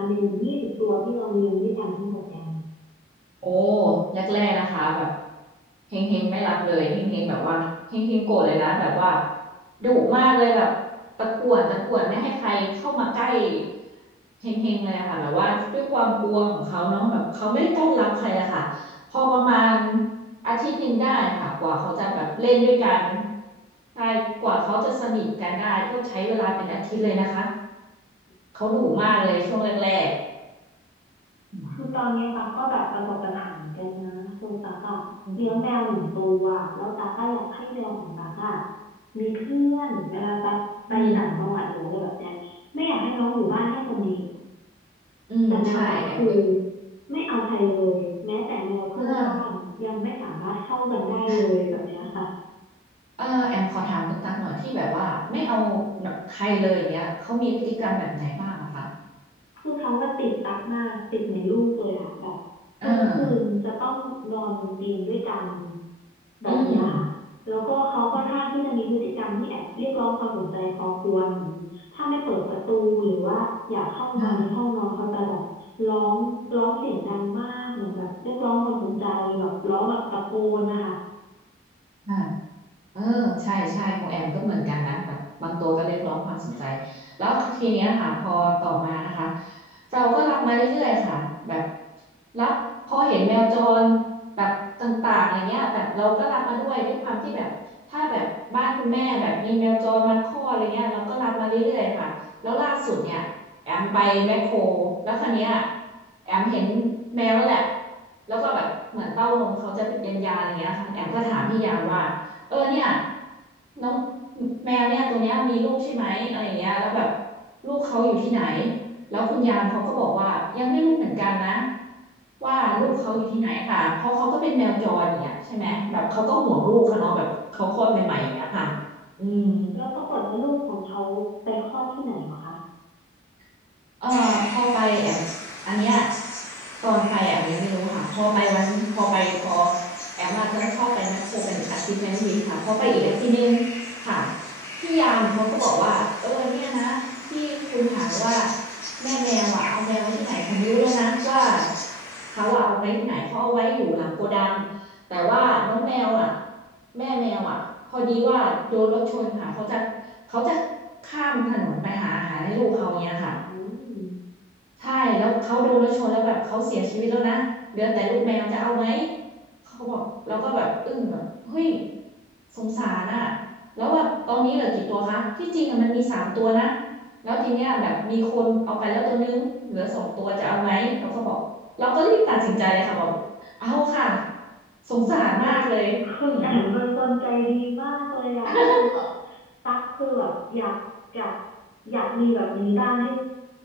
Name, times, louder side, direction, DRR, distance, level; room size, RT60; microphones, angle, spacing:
voice 1, 0.0-2.6 29.0-29.3 31.6-35.0 35.4-38.6 39.1-40.6 40.9-44.3 45.5-46.6 47.1-52.3 59.6-62.3 62.8-65.7 66.4-67.1 67.5-75.4 75.8-81.0 122.7-123.0 127.5-127.8 129.7-132.6 163.4-164.2 184.9-185.5 186.0-189.0 189.6-190.8 191.1-191.3 191.9-193.1, left 1 dB, 65° left, -6 dB, 0.9 m, -26 dB
voice 2, 3.4-5.1 5.9-9.2 9.8-10.7 11.2-13.6 14.4-20.0 20.4-23.2 23.9-27.5 28.5-30.1 31.5-31.8 35.3-35.5 40.9-41.4 45.3-46.2 49.0-49.4 51.3-51.4 53.2-58.9 62.8-63.3 66.5-67.1 74.1-74.4 82.1-82.3 82.9-89.6 89.9-91.6 92.3-92.6 92.9-94.0 94.4-94.5 94.8-97.5 97.9-102.1 102.4-103.2 103.7-105.7 106.3-107.7 108.3-112.1 112.5-113.0 113.8-114.0 114.4-117.1 117.6-118.7 119.1-121.7 122.4-127.3 127.5-128.7 129.2-129.7 134.0-135.2 135.6-136.1 136.8-139.7 140.2-143.6 144.0-144.3 144.8-147.0 147.3-148.5 149.0-151.7 152.3-154.6 155.1-156.3 156.9-157.6 157.9-159.8 160.3-160.6 161.0-163.4 164.8-167.4 167.7-169.1 169.7-170.0 170.3-171.2 171.4-171.8 172.5-173.4 173.8-176.7 177.2-181.4 181.8-183.2 183.6-184.2 184.9-186.5 188.4-188.8, right 1 dB, 35° right, -6 dB, 0.7 m, -23 dB
sound 1, 134.1-152.5, left 1 dB, 15° left, 0.3 m, -36 dB
3.6 x 2.2 x 2.7 m, 1.0 s
head